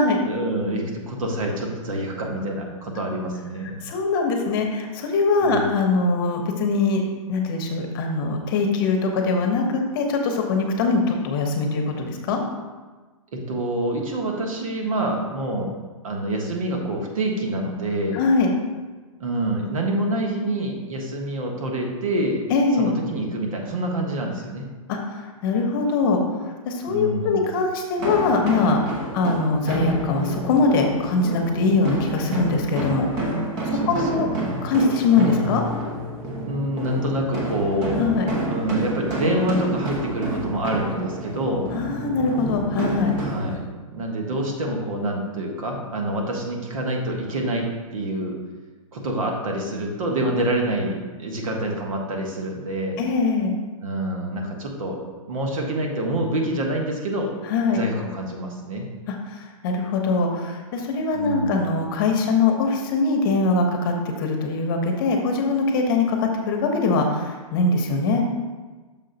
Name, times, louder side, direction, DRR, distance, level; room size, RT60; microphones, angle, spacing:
voice 1, 0.2-3.9 5.4-5.8 13.3-15.7 16.0-18.2 19.2-22.4 22.8-24.7 26.8-27.5 33.7-34.6 36.4-38.0 38.5-41.7 43.2-48.4 48.9-53.0 53.8-55.0 55.3-57.3 57.7-58.9 61.1-61.7, right 1 dB, 70° right, 1 dB, 1.5 m, -27 dB
voice 2, 3.8-7.0 7.3-12.4 18.1-18.5 22.5-22.9 24.9-28.8 29.1-34.3 34.6-35.6 38.0-38.3 41.7-43.2 53.0-53.5 57.5-57.8 59.1-59.2 59.6-68.2, left 3 dB, 40° left, 3 dB, 1.0 m, -22 dB
sound 1, 28.0-43.6, right 2 dB, 30° right, 1.1 m, -29 dB
6.5 x 3.9 x 5.2 m, 1.3 s
hypercardioid pair, 155°, 18 cm